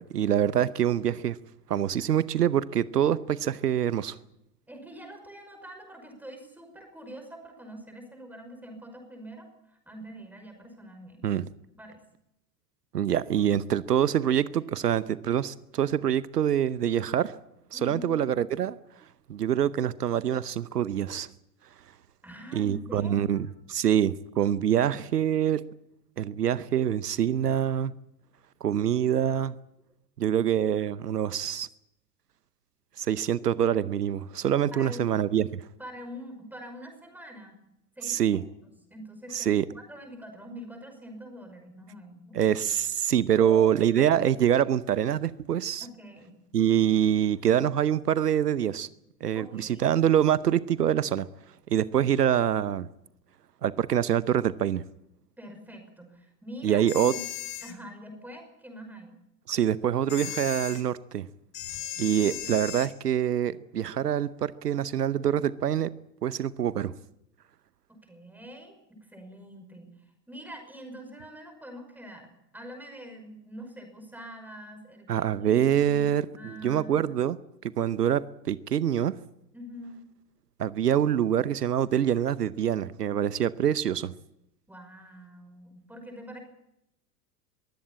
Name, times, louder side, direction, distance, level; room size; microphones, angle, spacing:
voice 1, 0.0-1.4 1.7-4.2 11.2-11.5 12.9-17.4 17.7-18.8 19.3-21.3 22.5-25.6 26.2-27.9 28.6-29.5 30.2-31.7 33.0-35.7 38.0-38.4 39.3-39.7 42.3-45.9 46.5-48.9 49.2-51.3 51.7-52.9 53.6-54.8 56.6-57.1 59.5-61.3 62.0-65.9 66.2-66.9 75.1-77.4 77.6-79.1 80.6-84.1, right 10 dB, 70° right, 0.8 m, -25 dB
voice 2, 4.7-11.3 11.8-12.0 17.7-18.3 22.2-23.4 34.7-35.1 35.8-37.6 38.0-38.4 38.9-42.4 43.4-43.9 45.8-46.3 49.3-49.9 55.4-57.2 57.6-59.2 61.9-62.7 67.9-77.0 79.5-80.0 84.7-86.4, equal, 5° right, 5.7 m, -45 dB
sound 1, 56.9-57.7 60.1-60.8 61.5-62.9, left 13 dB, 55° left, 3.0 m, -36 dB
22.5 x 16.0 x 8.7 m
figure-of-eight pair, 85°, 49 cm